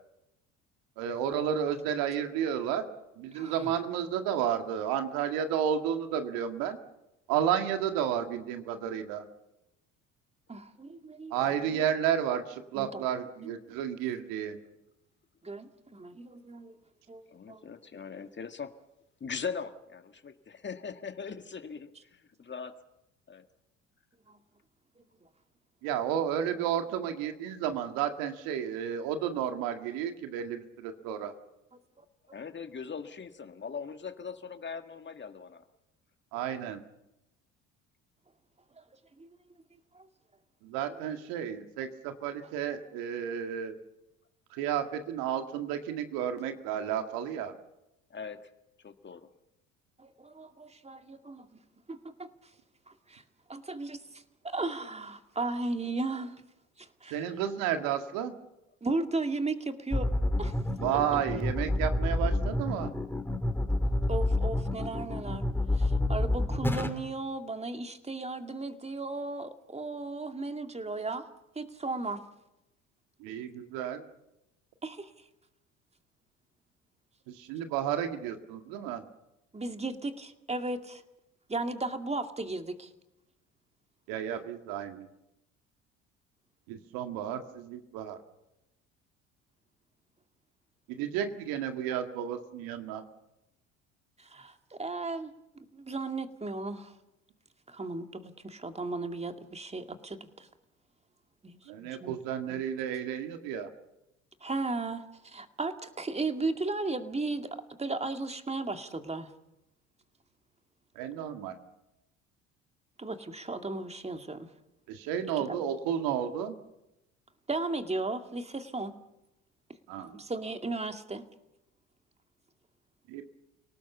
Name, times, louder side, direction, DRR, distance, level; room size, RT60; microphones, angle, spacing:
voice 1, 1.0-2.8 3.2-6.8 7.3-9.2 11.3-14.6 25.8-31.3 36.3-36.8 40.6-43.7 44.5-47.5 57.1-58.3 60.8-62.9 73.2-74.0 77.3-79.0 84.1-85.1 86.7-88.2 90.9-93.0 101.7-103.7 111.0-111.6 114.9-116.6 119.9-120.2 123.1-123.2, right 9 dB, 70° right, 7 dB, 2.0 m, -32 dB
voice 2, 3.3-3.7 10.5-11.3 11.7-11.9 12.8-13.0 13.4-13.6 15.4-16.7 17.1-17.7 24.3-24.4 38.8-38.9 39.2-39.3 40.0-40.1 50.0-51.6 51.9-52.3 53.1-53.2 53.5-56.3 56.8-57.2 58.8-60.1 60.4-60.5 64.1-65.4 65.7-71.3 71.6-72.2 74.8-75.1 79.5-81.0 81.5-82.9 84.3-84.4 94.2-96.9 97.7-100.5 101.4-102.2 102.5-102.6 104.4-107.5 107.8-109.3 113.0-114.5 115.5-115.6 117.5-118.9 120.0-121.2, right 3 dB, 15° right, 7 dB, 2.3 m, -35 dB
voice 3, 11.4-11.8 17.3-18.7 19.2-22.7 23.3-23.4 32.3-35.6 48.1-48.4 48.8-49.3, left 6 dB, 30° left, 8 dB, 1.8 m, -40 dB
sound 1, 59.9-66.9, left 1 dB, 5° left, 3.0 m, -28 dB
29.5 x 18.5 x 7.1 m, 0.92 s
hypercardioid pair, 60°, 37 cm